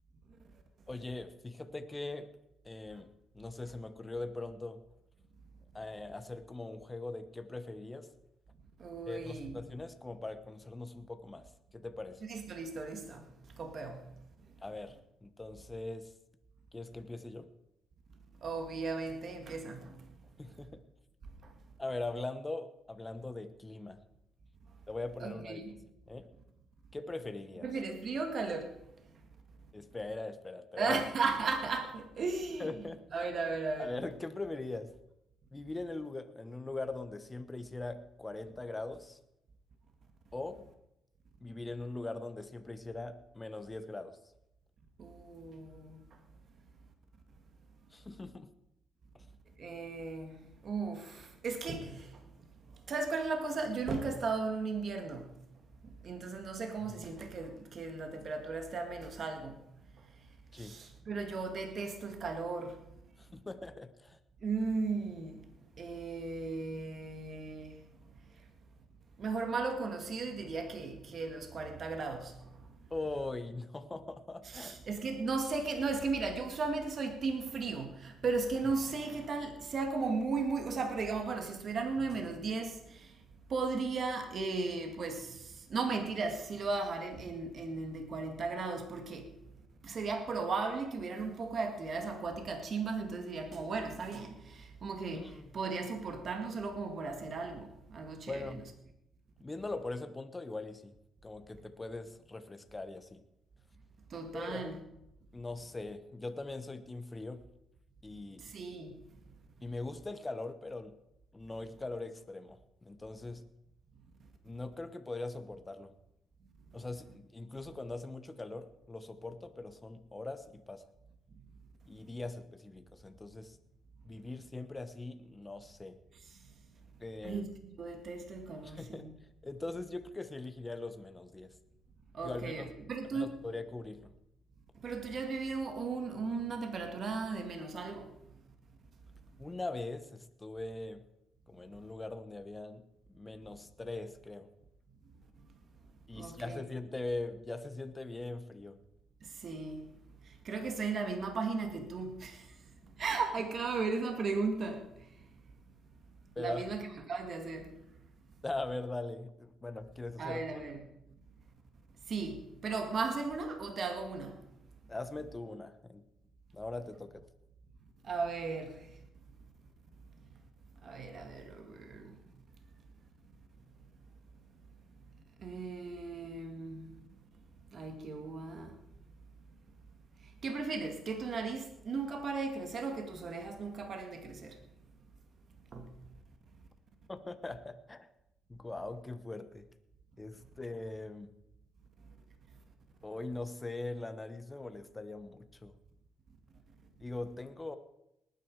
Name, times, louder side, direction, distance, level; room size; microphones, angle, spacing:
voice 1, 0.9-2.3 2.6-3.1 3.3-4.8 5.7-8.1 9.1-12.2 14.6-16.1 16.7-17.5 20.4-20.8 21.8-24.0 24.9-25.7 26.1-26.3 26.9-27.7 29.7-31.1 32.6-33.0 33.8-34.9 35.5-39.2 40.3-40.7 41.4-44.2 47.9-48.5 49.1-49.2 56.8-57.0 60.5-60.8 63.2-64.2 72.9-74.8 95.1-95.5 98.3-98.7 99.4-101.0 101.2-103.2 104.3-104.7 105.3-107.5 108.0-108.5 109.6-110.9 111.3-113.4 114.4-115.9 116.7-120.9 121.9-123.6 124.0-126.0 127.0-127.5 128.6-129.1 129.4-131.5 132.2-132.7 133.1-134.1 139.4-141.0 141.5-142.8 143.1-144.5 146.1-148.8 156.4-156.6 158.4-160.6 164.9-166.0 166.5-167.2 187.1-188.1 188.5-189.7 190.2-191.3 193.0-195.8 197.0-197.8, left 2 dB, 20° left, 1.1 m, -41 dB
voice 2, 8.8-9.6 12.3-13.2 13.6-14.0 18.4-20.0 25.2-25.8 27.6-28.7 30.8-32.7 33.1-33.9 45.0-46.0 49.6-50.4 50.6-52.1 52.9-55.3 55.8-59.5 60.5-62.8 64.4-65.4 65.8-67.8 69.2-72.3 74.4-83.1 83.5-89.3 89.8-98.6 104.1-104.8 108.4-108.9 127.2-129.1 132.1-133.3 134.8-138.1 146.2-146.6 149.4-149.9 150.4-152.4 153.0-154.9 156.4-157.7 160.2-160.8 162.1-164.3 168.0-168.9 170.8-172.2 175.4-176.9 177.7-178.7 180.4-184.6 185.7-185.9, right 4 dB, 50° right, 2.0 m, -36 dB
19.0 x 9.7 x 4.8 m
cardioid pair, 90°, 0 cm